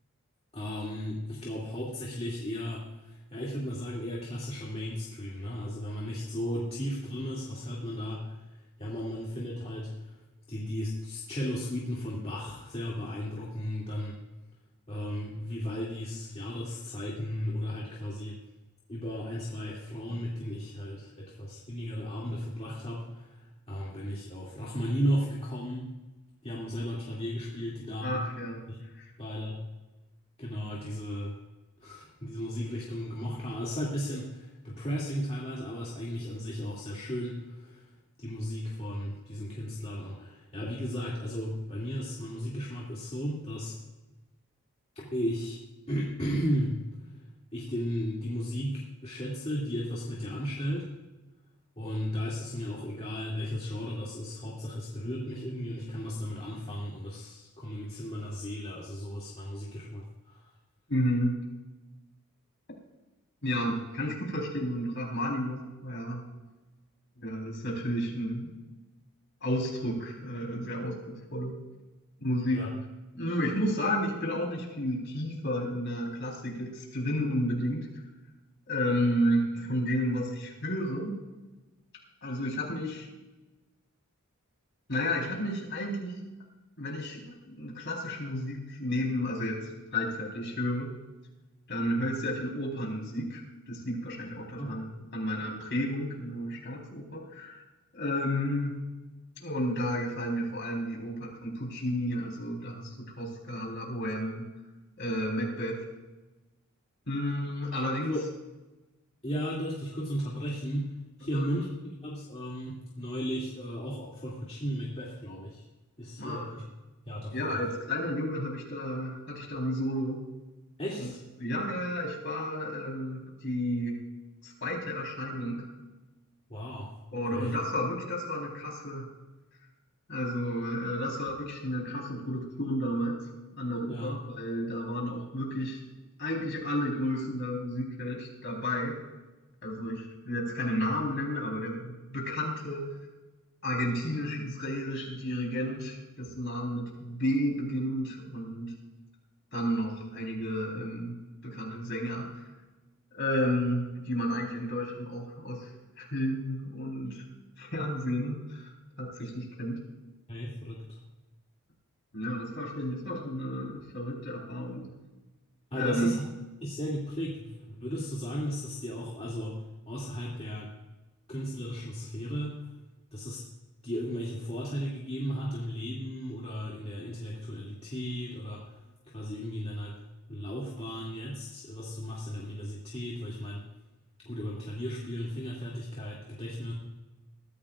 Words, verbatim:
Ähm, ich glaube hauptsächlich eher, ja, ich würde mal sagen, eher klassischer Mainstream, ne? Also, wenn man nicht so tief drin ist, was hört man da? Ja, man man findet halt die die Cello-Suiten von Bach sehr beeindruckend, dann, ähm, Vivaldis Jahreszeiten oder halt quasi über ein, zwei Frauen, mit denen ich halt etwas innigere Abende verbracht habe, ähm, bin ich auf Rachmaninow gekommen. Die haben selber Klavier gespielt, die Damen. Ach ja. Ich beide genau, halt diese diese Musikrichtung gemocht haben. Es ist halt ein bisschen depressing teilweise, aber ist eigentlich an sich auch sehr schön, die Musik von diesen Künstlern. Und ja, wie gesagt, also bei mir ist mein Musikgeschmack ist so, dass ich ich den die Musik schätze, die etwas mit dir anstellt. Und da ist es mir auch egal, welches Genre das ist. Hauptsache, es berührt mich irgendwie und ich kann was damit anfangen und das kommuniziert mit meiner Seele. Also so ist mein Musikgeschmack. Mhm. Ja, kann ich gut verstehen. Und Rachmaninow, ja, ja, ist natürlich ein Ausdruck, äh, sehr ausdrucksvolle Musik. Ja. Nö, ich muss sagen, ich bin auch nicht viel tiefer in der Klassik jetzt drin unbedingt, ähm, von dem, was ich höre. Also ich habe mich, naja, ich habe mich eigentlich, wenn ich klassische Musik neben, also jetzt gleichzeitig höre, dann höre ich sehr viel Opernmusik. Das liegt wahrscheinlich auch Oh, daran, an meiner Prägung in der Staatsoper. Ähm, und da gefallen mir vor allem die Opern von Puccini, also da hast du Tosca, La Bohème, äh, Macbeth. Mm, allerdings, cool. Ja, darf ich dich kurz unterbrechen? Hier in München gab es ähm, neulich äh, auch von Puccini Macbeth, glaube ich. Ist hier im ah, Theater ja, als vorgeführt. kleiner Junge habe ich da, hatte ich da ein Solo. Echt? Das, ja, ja, ja, ich war ähm, die zweite Erscheinung. Wow, Und, und okay. das war wirklich, das war eine krasse, also äh, das war wirklich eine krasse Produktion damals an der Ja, Oper, weil da waren auch wirklich eigentlich alle Größen der Musikwelt dabei. Also ich will jetzt keine Namen nennen, aber der bekannte argentinisch-israelische Dirigent, dessen Name mit B beginnt und dann noch einige ähm, bekannte Sänger, ähm, die man eigentlich in Deutschland auch aus Film und Fernsehen tatsächlich kennt. hey, verrückt. Ja, das war schon, das war schon eine verrückte Erfahrung. Aber das ist Ähm, ist sehr geprägt. Würdest du sagen, dass das dir auch, also außerhalb der künstlerischen Sphäre, dass es dir irgendwelche Vorteile gegeben hat im Leben oder in der Intellektualität oder quasi irgendwie in deiner Laufbahn jetzt, was du machst in der Universität? Weil ich meine, gut, über Klavierspielen, Fingerfertigkeit, Gedächtnis,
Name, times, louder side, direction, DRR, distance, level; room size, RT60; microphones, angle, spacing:
voice 1, 0.5-8.4 8.8-10.1 10.5-14.1 14.9-18.4 18.9-23.3 23.7-25.9 26.4-28.3 28.7-28.8 29.2-29.6 30.4-31.3 31.8-37.8 38.2-43.8 45.0-45.6 45.9-46.8 47.5-50.9 51.8-60.5 72.5-72.7 94.6-94.8 107.7-108.2 109.2-115.6 116.0-116.6 117.1-117.6 120.8-121.2 126.5-126.9 127.3-127.5 133.9-134.1 160.3-161.0 165.7-166.3 166.6-169.6 169.9-170.7 171.3-172.6 173.1-173.4 173.8-178.7 179.1-179.9 180.3-183.6 184.2-186.7, equal, 30° left, -6 dB, 2.5 m, -35 dB
voice 2, 28.0-28.7 29.0-29.1 60.9-61.4 63.4-66.2 67.2-68.5 69.4-71.6 72.2-72.7 73.1-77.9 78.7-81.2 82.2-83.1 84.9-86.2 86.8-90.9 91.7-93.4 93.7-97.6 97.9-98.8 99.4-104.5 105.0-105.9 107.1-108.1 111.2-111.6 116.2-116.5 117.3-120.2 121.0-121.1 121.4-124.0 124.4-125.6 127.1-129.1 130.1-133.2 133.6-135.8 136.2-139.0 139.6-142.8 143.6-148.7 149.5-151.2 151.4-152.3 153.1-155.7 156.0-157.2 157.6-158.7 159.0-159.8 162.1-164.8 165.7-166.1, equal, 50° left, -1 dB, 4.0 m, -32 dB
22.5 x 14.5 x 2.5 m, 1.1 s
head